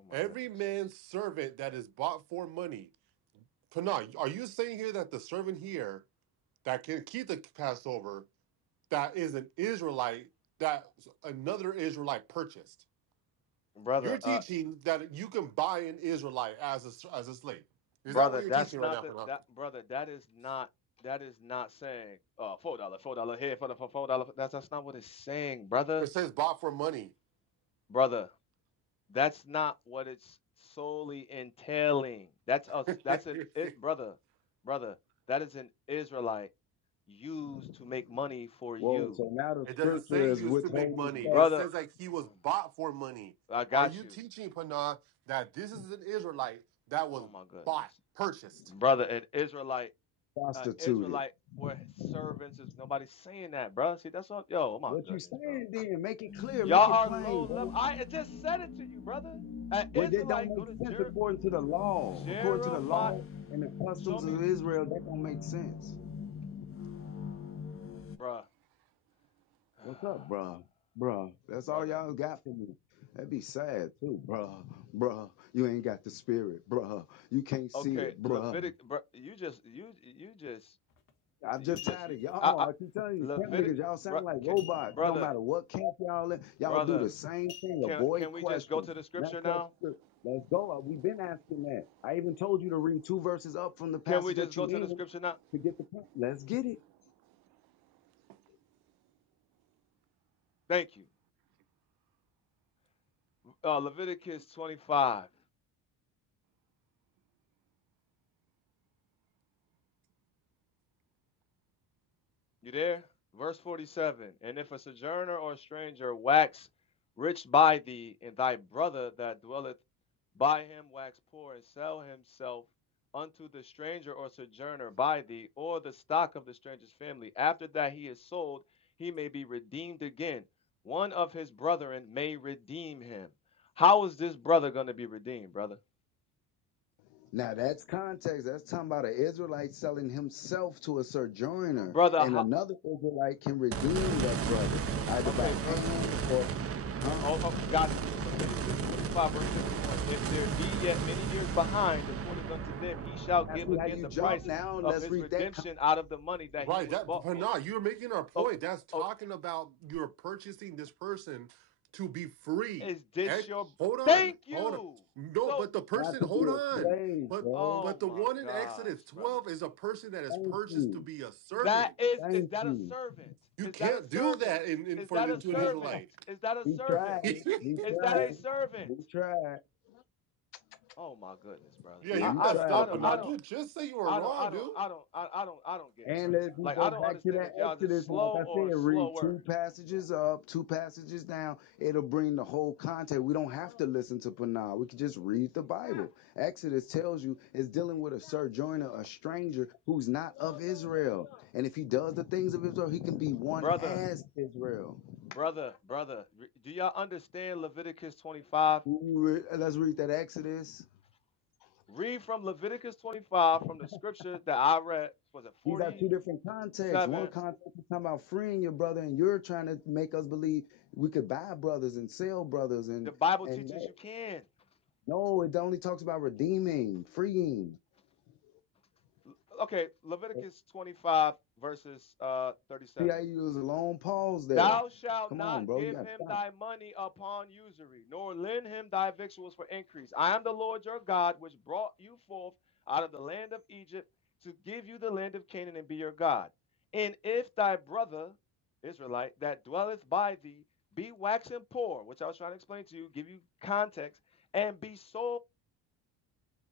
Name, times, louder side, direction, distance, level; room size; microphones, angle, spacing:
voice 1, 0.1-2.9 3.7-6.0 6.6-8.2 8.9-10.3 10.6-10.9 11.2-12.7 14.0-17.6 18.0-19.3 26.0-27.1 32.9-33.7 39.7-43.3 43.7-45.0 45.3-46.6 46.9-47.3 47.7-47.9 48.2-48.6 156.6-161.5 161.9-162.9 163.2-163.5 163.8-164.2 164.5-164.8 165.2-166.9 167.3-167.5 167.8-171.9 173.6-176.1 177.2-177.9 182.0-184.8, right 16 dB, 75° right, 0.6 m, -35 dB
voice 2, 13.8-14.4 18.1-20.7 21.0-26.0 27.9-28.3 29.1-30.2 30.8-34.1 34.7-34.9 35.3-36.5 37.1-39.1 41.3-41.7 43.5-43.9 47.5-47.7 48.7-49.9 50.5-51.3 51.6-51.8 52.1-52.5 52.8-55.2 55.5-55.6 56.7-59.4 59.7-60.5 60.9-61.1 62.3-63.1 64.1-64.4 68.2-68.4 69.8-70.1 71.7-71.8 77.7-80.6 81.7-82.0 82.4-82.7 83.2-83.6 84.1-84.2 85.0-85.3 86.7-87.0 87.9-88.8 89.1-89.7 94.1-94.7 95.0-95.4 100.7-101.0 103.6-105.3 112.6-113.0 113.3-116.7 117.2-119.7 120.4-122.6 123.1-128.6 129.0-130.4 130.9-133.3 133.8-135.8 141.9-142.4 145.2-145.8 147.2-148.3 148.7-149.5 149.7-154.0 154.2-154.4 154.8-156.7 157.1-157.2 158.4-158.5 158.9-159.0 162.8-163.6 164.1-164.9 165.5-165.6 167.5-168.9 169.2-169.3 171.6-173.3 173.6-174.5 175.0-175.9 176.3-177.1 177.8-178.9 181.0-181.6 181.8-183.3 184.1-186.1 186.6-187.1 187.6-187.8 188.1-189.3 203.6-204.0 205.4-208.8 211.9-215.9 216.9-217.3 223.2-224.4 229.3-231.3 231.6-233.1 234.6-242.5 242.9-244.0 244.4-246.5 246.9-248.3 248.8-250.6 251.0-254.1 254.5-255.4, left 6 dB, 15° left, 0.4 m, -33 dB
voice 3, 37.4-37.8 38.8-41.4 50.4-51.2 51.5-52.7 54.9-56.8 57.1-57.7 59.9-63.2 63.5-66.2 66.5-66.6 69.8-70.6 71.0-72.7 73.1-78.7 81.4-88.9 89.1-89.9 90.2-95.0 95.5-96.8 137.3-146.5 147.0-148.0 148.3-149.7 150.5-150.6 153.5-155.6 165.9-167.8 170.3-171.0 172.2-173.3 175.3-176.0 176.6-178.4 178.8-179.6 179.9-180.0 182.1-183.3 186.0-205.4 208.9-210.8 211.6-211.7 213.6-213.7 215.7-223.1 223.4-223.9 225.1-227.8 230.3-230.4 233.0-234.8 235.3-236.4, left 15 dB, 85° left, 0.5 m, -33 dB
sound 1, 56.3-68.2, left 6 dB, 35° left, 0.9 m, -43 dB
sound 2, 80.9-81.1 81.6-82.4 84.6-85.2 85.6-85.7 86.1-86.4 87.5-88.3 88.8-88.9, left 16 dB, 50° left, 1.6 m, -48 dB
sound 3, 143.7-156.0 156.5-156.6 159.9-160.0, right 6 dB, 35° right, 0.7 m, -34 dB
5.9 x 2.4 x 2.7 m
cardioid pair, 110°, 40 cm